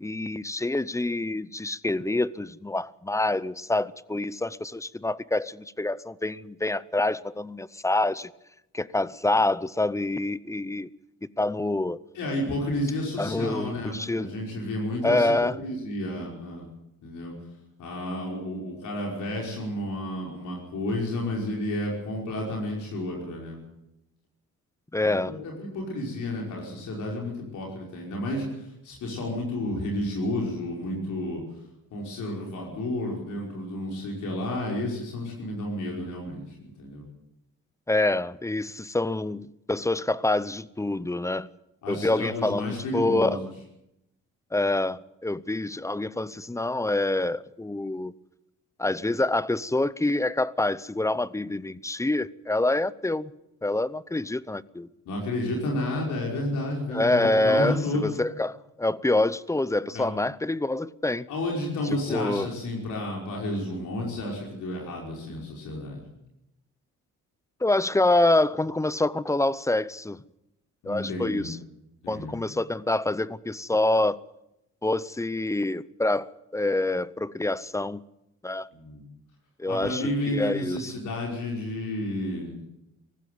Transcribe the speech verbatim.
e cheia de, de esqueletos no armário, sabe? Tipo, e são as pessoas que no aplicativo de pegação vêm, vêm atrás, mandando mensagem, que é casado, sabe? E, e, e tá no... É a hipocrisia social, tá no, né? Curtido. A gente vê muito é... essa hipocrisia, entendeu? Ah, o, o cara veste uma, uma coisa, mas ele é completamente outra, né? É. É hipocrisia, né, cara? A sociedade é muito hipócrita, ainda mais esse pessoal muito religioso, muito conservador dentro do não sei o que lá, esses são os que me dão medo realmente, entendeu? É, esses são pessoas capazes de tudo, né? Eu vi alguém falando, tipo, é, eu vi alguém falando assim, não, é o... às vezes a pessoa que é capaz de segurar uma Bíblia e mentir, ela é ateu. Ela não acredita naquilo. Não acredita nada, é verdade. Cara. É, é, se você é, é o pior de todos, é a pessoa é. mais perigosa que tem. Aonde então tipo... você acha, assim, para resumo, onde você acha que deu errado assim a sociedade? Eu acho que ela, quando começou a controlar o sexo, eu acho que foi isso. Quando começou a tentar fazer com que só fosse para é, procriação, né? Eu acho que é isso. Necessidade de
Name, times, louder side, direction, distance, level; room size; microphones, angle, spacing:
voice 1, 0.0-8.3 8.7-10.9 11.4-12.0 13.2-14.3 15.0-15.5 24.9-25.4 37.9-41.5 41.9-43.4 44.5-48.1 48.8-53.3 53.6-54.9 56.9-61.3 62.1-62.5 67.6-70.2 70.8-71.6 72.1-74.2 74.8-78.0 78.4-78.7 79.6-80.9, left 2 dB, 10° left, 0.7 m, -26 dB
voice 2, 12.1-16.7 17.0-17.3 17.8-23.6 25.0-31.4 31.9-37.0 41.8-43.4 55.1-58.1 59.9-60.1 61.3-66.0 70.8-71.5 72.0-72.4 78.7-79.1 79.7-82.6, left 1 dB, 75° left, 5.5 m, -31 dB
18.5 x 15.0 x 9.4 m
cardioid pair, 90°, 30 cm